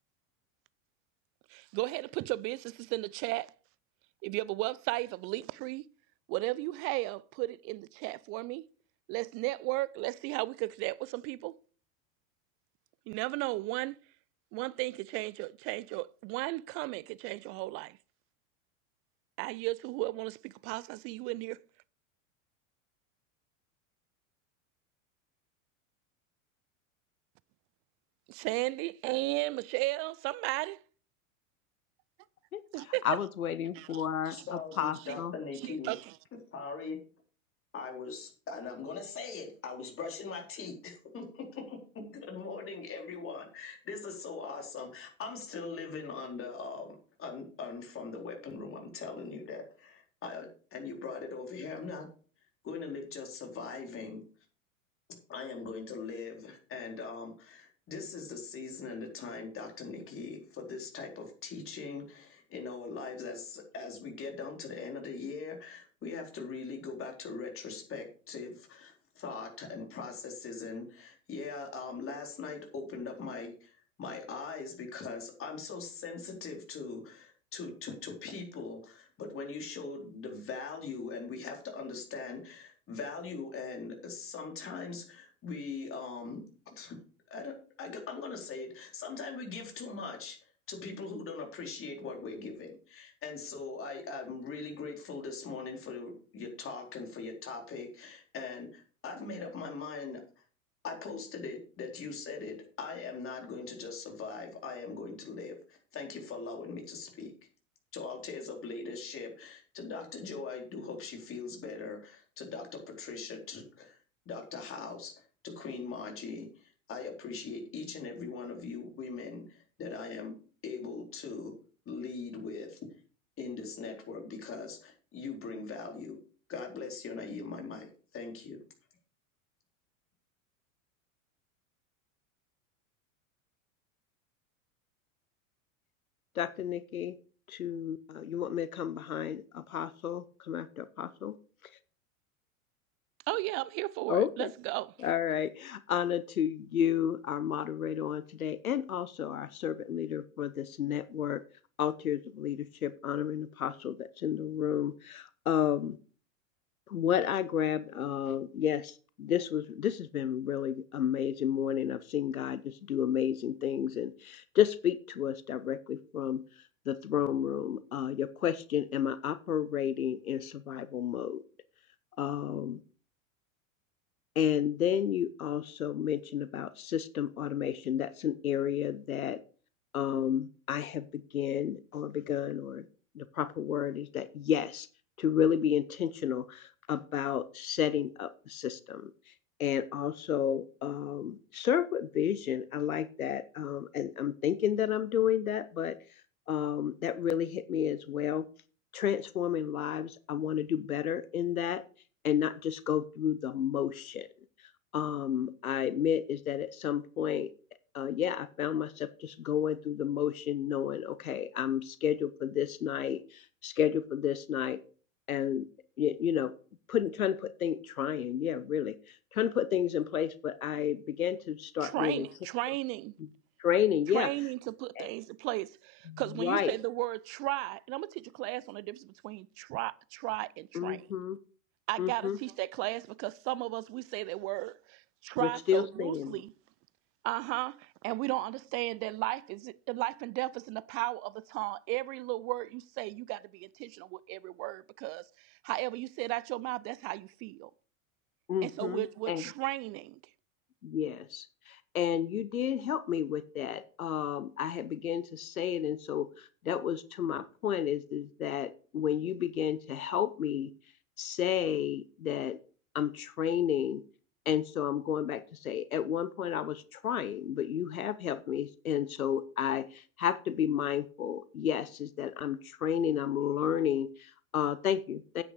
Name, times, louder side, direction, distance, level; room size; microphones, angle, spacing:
voice 1, 1.5-3.5 4.2-5.9 6.3-8.7 9.1-11.5 13.1-13.9 14.5-18.0 19.4-21.6 28.3-30.8 32.7-33.1 33.8-34.4 35.1-35.2 35.6-36.0 143.3-144.9 221.8-223.1 224.1-231.1 231.9-236.5 237.2-245.2 245.6-247.7 248.6-250.2, right 21 dB, 35° right, 0.5 m, -35 dB
voice 2, 32.5-35.3 136.4-137.1 137.5-141.4 144.1-144.5 145.0-151.4 151.8-156.0 156.9-166.4 166.9-171.4 172.2-172.8 174.4-179.4 179.9-182.9 183.1-184.9 185.2-189.1 189.6-196.0 196.5-198.4 198.9-201.8 202.2-204.3 204.9-207.5 207.9-214.8 215.3-215.7 216.0-216.5 216.9-222.3 223.2-223.3 223.6-224.3 225.0-225.1 226.1-226.7 230.7-231.4 232.0-232.4 235.4-236.4 248.5-249.4 250.8-260.7 261.2-262.6 262.9-264.0 264.5-275.4, left 9 dB, 85° left, 0.8 m, -31 dB
voice 3, 34.3-35.9 36.5-37.0 37.7-52.1 52.6-54.2 55.1-87.0 87.3-90.4 90.7-100.4 100.8-107.3 107.9-114.0 114.3-120.4 120.6-121.5 121.9-122.8 123.4-126.2 126.5-127.9 128.1-128.6, left 4 dB, 30° left, 4.1 m, -41 dB
9.5 x 8.6 x 5.1 m
hypercardioid pair, 95°, 41 cm